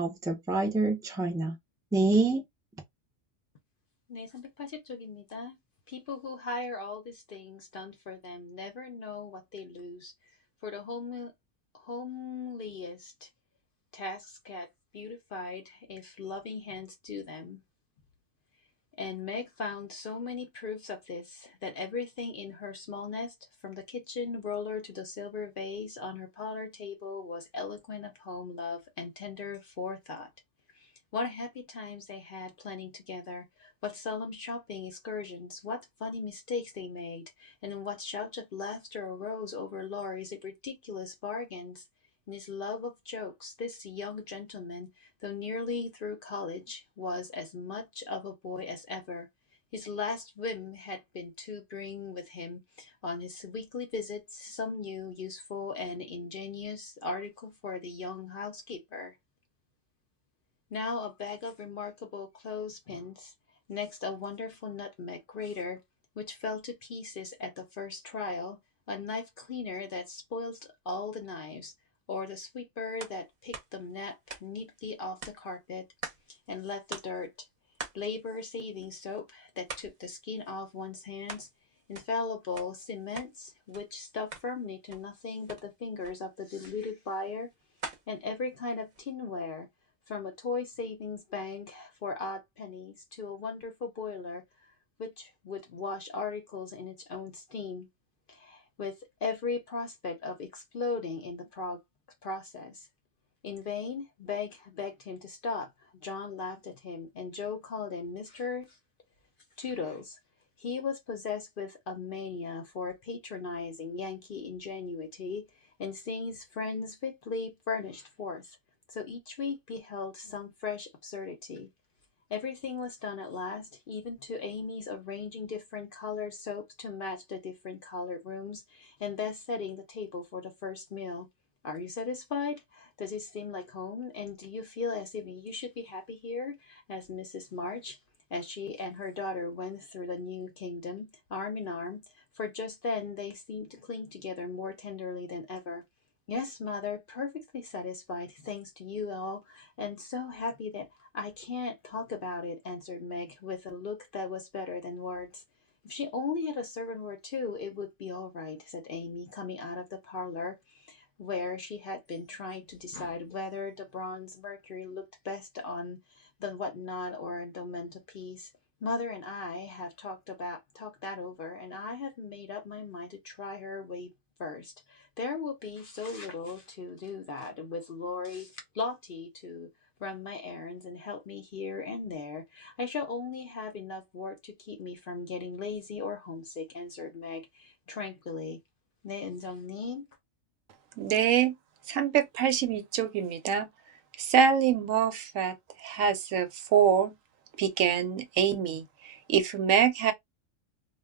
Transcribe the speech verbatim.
of the brighter china. 네. 네, 삼백팔십 쪽입니다. People who hire all these things done for them never know what they lose. For the home, homeliest tasks get beautified if loving hands do them. And Meg found so many proofs of this that everything in her small nest, from the kitchen roller to the silver vase on her parlor table, was eloquent of home love and tender forethought. What happy times they had planning together, what solemn shopping excursions, what funny mistakes they made, and what shouts of laughter arose over Laurie's ridiculous bargains. In his love of jokes, this young gentleman, though nearly through college, was as much of a boy as ever. His last whim had been to bring with him on his weekly visits some new, useful, and ingenious article for the young housekeeper. Now a bag of remarkable clothespins, next a wonderful nutmeg grater, which fell to pieces at the first trial, a knife cleaner that spoilt all the knives, or the sweeper that picked the nap neatly off the carpet and left the dirt, labor-saving soap that took the skin off one's hands, infallible cements which stuck firmly to nothing but the fingers of the deluded buyer, and every kind of tinware, from a toy savings bank for odd pennies to a wonderful boiler which would wash articles in its own steam, with every prospect of exploding in the pro- process. In vain, Begg begged him to stop. John laughed at him, and Joe called him Mister Toodles. He was possessed with a mania for patronizing Yankee ingenuity, and seeing his friends fitly furnished forth, so each week beheld some fresh absurdity. Everything was done at last, even to Amy's arranging different colored soaps to match the different colored rooms, and best setting the table for the first meal. Are you satisfied? Does it seem like home? And do you feel as if you should be happy here? Asked Missus March, as she and her daughter went through the new kingdom, arm in arm, for just then they seemed to cling together more tenderly than ever. Yes, Mother, perfectly satisfied, thanks to you all, and so happy that I can't talk about it, answered Meg, with a look that was better than words. If she only had a servant or two, it would be all right, said Amy, coming out of the parlor, where she had been trying to decide whether the bronze Mercury looked best on the whatnot or the mantelpiece. Mother and I have talked about talked that over, and I have made up my mind to try her way first. There will be so little to do that with Laurie, Lottie to run my errands and help me here and there. I shall only have enough work to keep me from getting lazy or homesick, answered Meg tranquilly. 네, 은정님. 네, 삼백팔십이 쪽입니다. Sally Moffat has four, began Amy. If Meg had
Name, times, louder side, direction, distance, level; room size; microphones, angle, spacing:
voice 1, 0.0-1.6 1.9-2.4, right 2 dB, 5° right, 0.3 m, -26 dB
voice 2, 4.1-5.6 5.9-10.1 10.6-11.3 11.7-13.3 13.9-14.7 14.9-17.6 19.0-23.3 23.6-30.3 30.8-41.8 42.3-49.3 49.7-59.1 60.7-63.3 63.7-65.8 66.2-68.6 68.9-70.6 70.9-71.7 72.1-75.9 76.3-77.5 77.9-81.5 81.9-87.5 88.1-89.7 90.1-94.4 95.0-97.9 98.3-101.8 102.2-102.9 103.4-108.8 109.6-110.2 110.6-118.6 118.9-121.7 122.3-131.3 131.6-138.0 138.3-145.8 146.3-155.4 155.8-168.5 168.8-174.1 174.4-179.7 180.0-188.6 189.0-190.1, left 4 dB, 55° left, 0.7 m, -37 dB
sound 1, 73.0-73.2 73.5-74.8 75.2-76.4 76.6-76.7 76.9-77.3 77.8-79.2 79.7-80.0 80.4-81.5 81.8-83.3 83.7-83.9 84.2-84.5 84.9-85.1 85.4-85.6 86.0-86.2 86.6-86.8 87.2-89.1, right 4 dB, 40° right, 0.7 m, -44 dB
voice 3, 191.0-191.5 191.9-193.7 194.2-195.5 195.8-197.1 197.6-200.1, right 8 dB, 85° right, 1.0 m, -25 dB
2.3 x 2.2 x 3.4 m
omnidirectional pair, 1.3 m